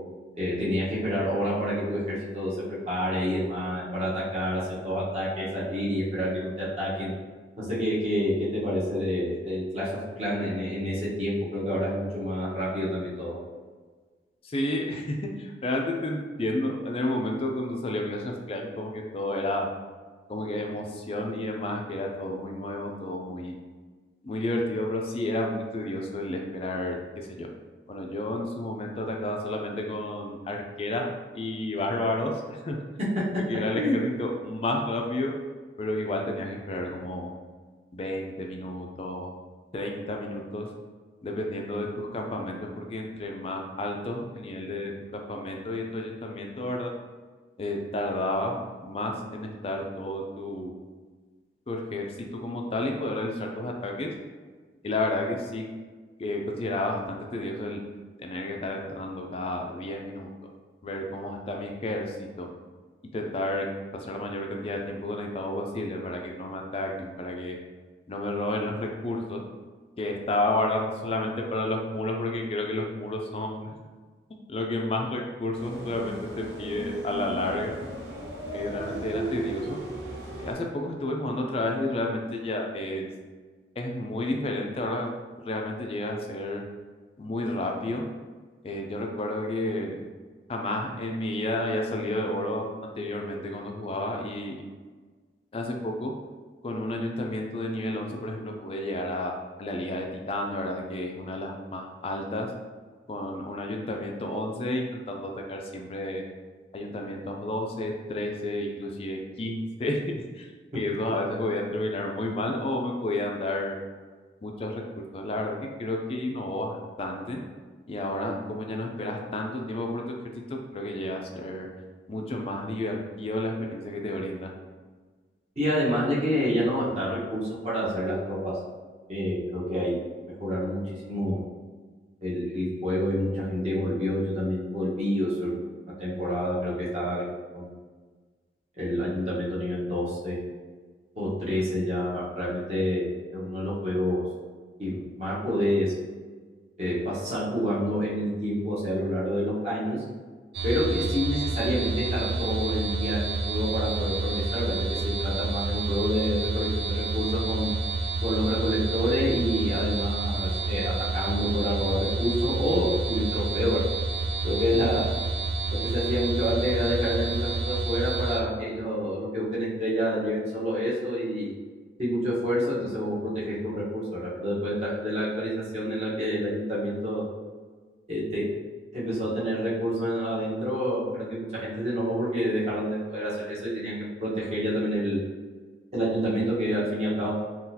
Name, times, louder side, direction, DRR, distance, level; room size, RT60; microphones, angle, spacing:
voice 1, 0.4-2.5 2.9-7.1 7.6-9.9 10.2-13.4 33.7-33.9 125.6-128.5 129.1-130.0 130.4-131.4 132.2-135.7 136.0-137.3 137.5-137.7 138.8-140.4 141.2-144.2 144.8-145.9 146.8-150.0 150.6-157.7 158.2-163.8 164.4-165.1 165.8-171.5 172.0-177.2 178.1-178.4 178.9-185.2 185.9-187.3, equal, 35° right, -7 dB, 1.0 m, -28 dB
voice 2, 14.4-19.7 20.3-23.6 24.2-27.5 27.9-31.1 31.3-32.8 33.4-35.4 35.8-37.3 37.9-39.3 39.7-40.7 41.2-46.9 47.6-50.7 51.7-54.1 54.8-55.7 56.2-57.8 58.2-60.3 60.8-62.5 63.1-63.7 64.0-67.6 68.1-69.4 70.0-73.7 74.5-77.8 78.5-79.8 80.4-83.0 83.8-85.1 85.4-86.6 87.2-88.1 88.6-90.0 90.5-94.6 95.5-96.1 96.6-102.5 103.1-106.2 106.7-110.0 110.3-110.5 110.7-113.8 114.4-114.8 115.1-117.4 117.9-121.7 122.1-124.5, left 1 dB, 30° left, 2 dB, 0.3 m, -31 dB
sound 1, 75.5-80.5, right 1 dB, 90° right, 0.9 m, -36 dB
sound 2, 150.5-168.4, right 3 dB, 70° right, 0.4 m, -29 dB
3.8 x 2.4 x 2.7 m, 1.4 s
head